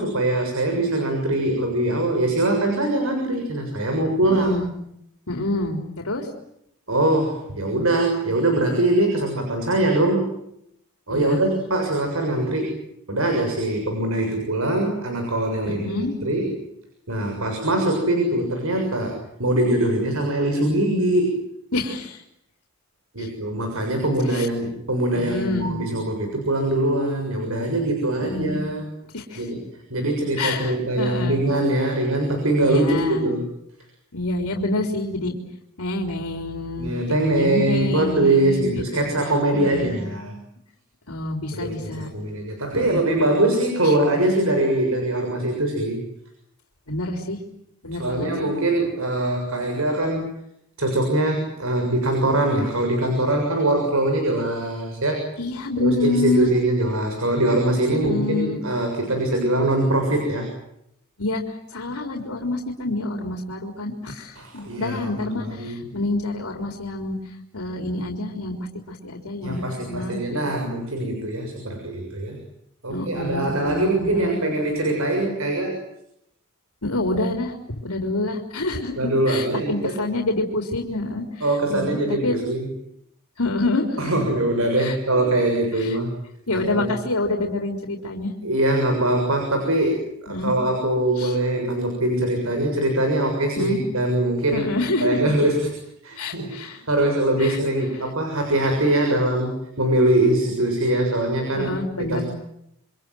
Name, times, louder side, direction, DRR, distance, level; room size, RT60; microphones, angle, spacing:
voice 1, 0.0-4.5 6.9-10.3 11.1-12.8 13.1-16.5 17.1-21.4 23.1-28.8 29.4-29.6 29.9-33.5 36.8-40.3 41.5-46.0 47.9-50.3 50.8-55.2 55.8-60.5 64.4-65.8 69.4-72.4 72.8-75.8 79.0-80.0 81.4-82.7 84.0-86.1 86.5-86.9 88.4-94.7 95.0-95.7 96.0-101.7 102.1-102.2, right 1 dB, 70° right, 3 dB, 7.1 m, -22 dB
voice 2, 4.2-4.7 5.3-6.3 11.1-11.4 15.7-16.1 21.7-22.2 23.2-23.3 24.3-24.5 25.1-25.8 28.2-28.6 29.1-29.5 30.4-31.4 32.6-33.3 34.1-35.4 35.8-39.1 39.5-39.9 41.1-42.1 42.7-43.0 46.9-47.4 47.8-48.5 55.4-56.5 57.9-58.6 61.2-70.5 72.9-74.4 76.8-77.6 77.8-79.0 79.3-82.4 83.4-84.2 84.8-85.3 85.7-86.0 86.5-88.3 90.3-90.5 91.2-91.4 93.6-93.8 94.5-95.4 96.2-96.8 97.4-97.6 98.0-98.1 101.5-102.2, left 2 dB, 85° left, 2 dB, 4.0 m, -27 dB
28.5 x 26.0 x 7.8 m, 0.76 s
head